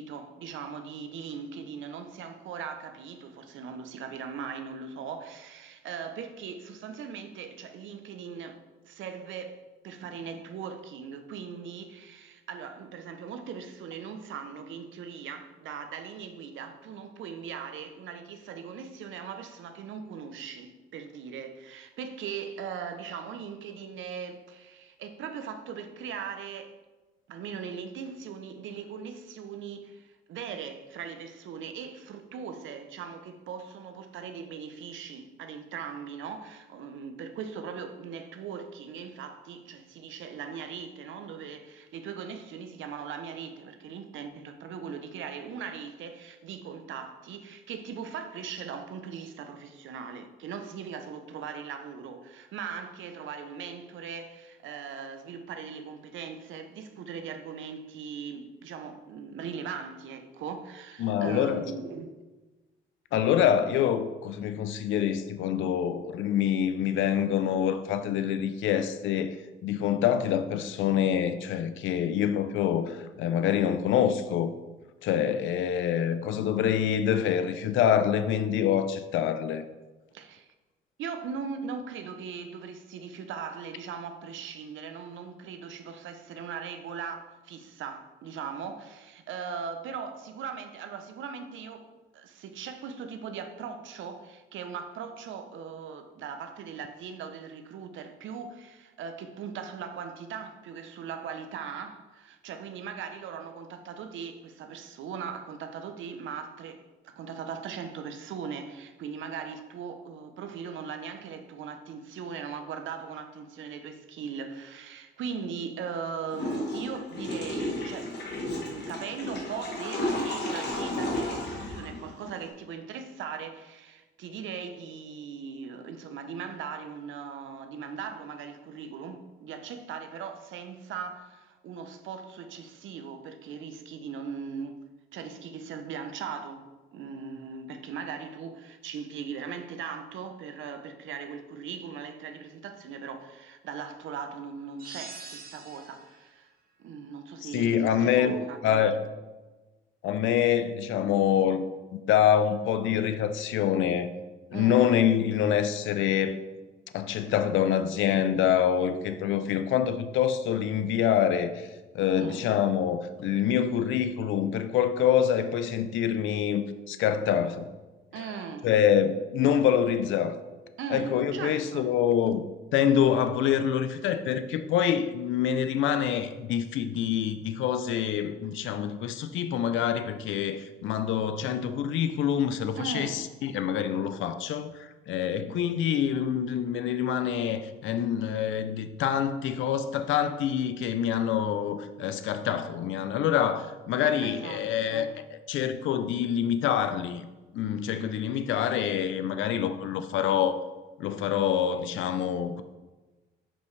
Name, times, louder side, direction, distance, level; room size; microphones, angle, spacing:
voice 1, 0.0-26.8 27.3-62.1 80.1-80.5 81.0-91.9 92.1-134.8 135.1-136.6 136.9-146.5 146.8-148.9 154.5-154.9 162.2-162.5 168.1-168.7 170.8-171.9 178.4-178.6 182.8-183.3 194.2-195.2, right 6 dB, 75° right, 0.7 m, -39 dB
voice 2, 61.0-61.6 63.1-69.4 69.6-74.5 75.0-79.6 147.4-148.3 148.6-149.0 150.0-151.6 151.9-154.1 154.5-156.4 156.9-161.7 161.9-167.7 168.6-170.4 170.9-172.4 172.7-195.1 195.5-197.3 197.5-200.6 201.0-202.6, left 9 dB, 75° left, 0.5 m, -26 dB
Water / Toilet flush, 116.3-122.5, left 1 dB, 60° left, 1.4 m, -33 dB
sound 1, 144.8-146.2, right 4 dB, 50° right, 1.6 m, -43 dB
6.9 x 5.2 x 3.2 m
cardioid pair, 90°, 20 cm